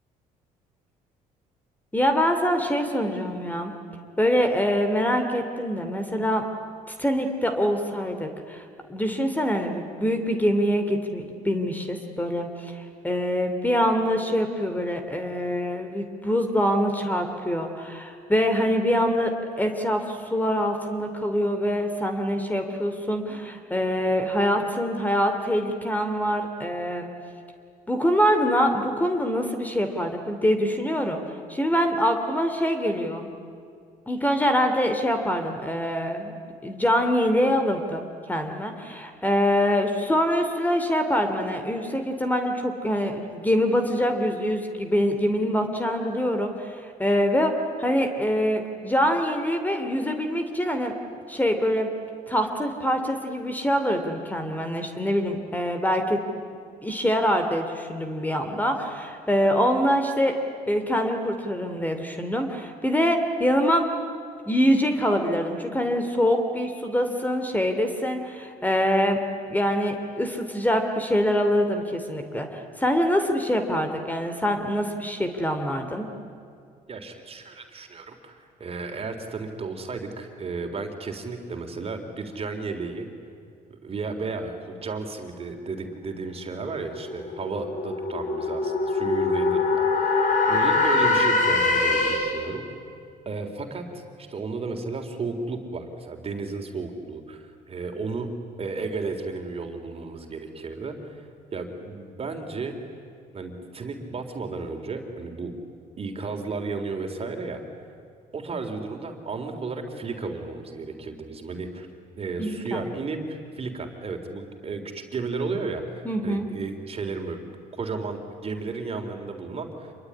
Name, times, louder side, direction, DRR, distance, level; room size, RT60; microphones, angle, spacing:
voice 1, 1.9-3.7 4.2-6.4 7.0-8.6 8.9-27.1 27.9-31.2 31.5-33.3 34.1-36.3 36.6-47.5 47.8-50.9 51.3-51.9 52.3-56.2 56.5-60.4 60.7-63.9 64.5-69.2 69.5-76.1 112.4-112.8 116.0-116.5, equal, 10° left, 6 dB, 2.7 m, -24 dB
voice 2, 76.9-83.1 83.8-92.6 93.3-94.0 94.3-98.3 98.6-101.2 101.5-102.7 103.3-105.5 106.0-107.6 108.3-111.9 112.2-115.8 116.2-117.4 117.8-119.9, right 4 dB, 40° right, 4 dB, 3.8 m, -33 dB
sound 1, 86.3-92.5, left 3 dB, 55° left, 6.2 m, -23 dB
27.0 x 22.0 x 9.9 m, 2.3 s
cardioid pair, 90°, 16 cm